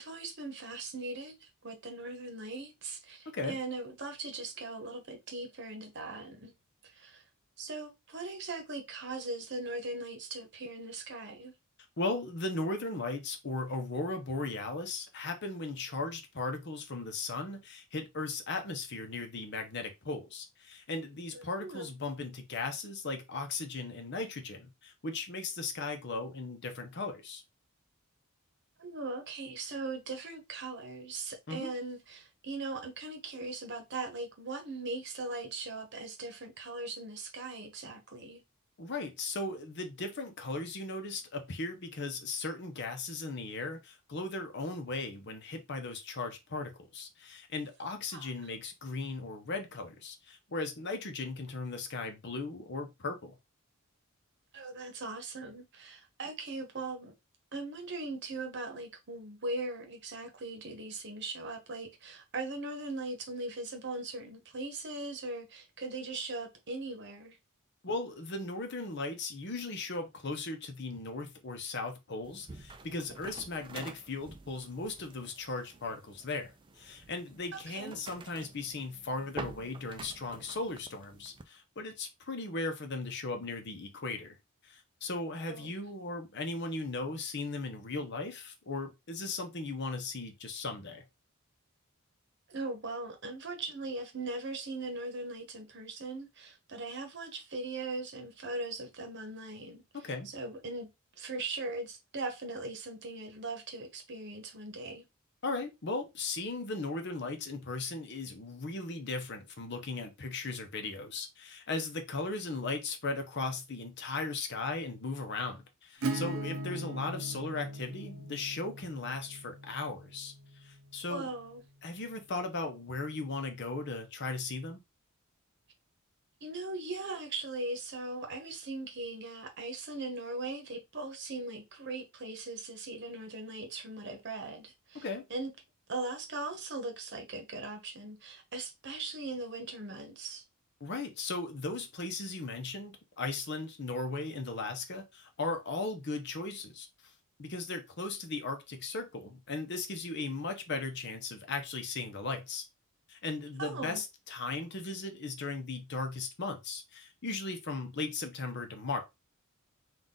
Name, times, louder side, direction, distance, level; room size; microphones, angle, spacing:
voice 1, 0.0-6.5 6.8-7.2 7.6-11.5 21.3-21.9 28.8-38.4 48.1-48.3 54.5-57.1 57.5-67.4 77.5-78.0 85.5-85.7 92.5-100.9 101.2-105.0 121.1-121.6 126.4-135.5 135.9-140.4 153.6-154.0, right 2 dB, 55° right, 1.0 m, -39 dB
voice 2, 3.3-3.6 12.0-27.4 31.5-31.7 38.8-53.4 67.8-84.4 84.6-91.0 100.0-100.3 105.4-121.3 121.8-124.8 134.9-135.2 140.8-146.9 147.4-152.6 153.1-159.0, left 3 dB, 50° left, 0.8 m, -37 dB
sound 1, 72.2-81.4, right 3 dB, 20° right, 0.4 m, -49 dB
Acoustic guitar / Strum, 116.0-121.5, right 2 dB, 75° right, 0.7 m, -40 dB
3.9 x 2.5 x 3.7 m
head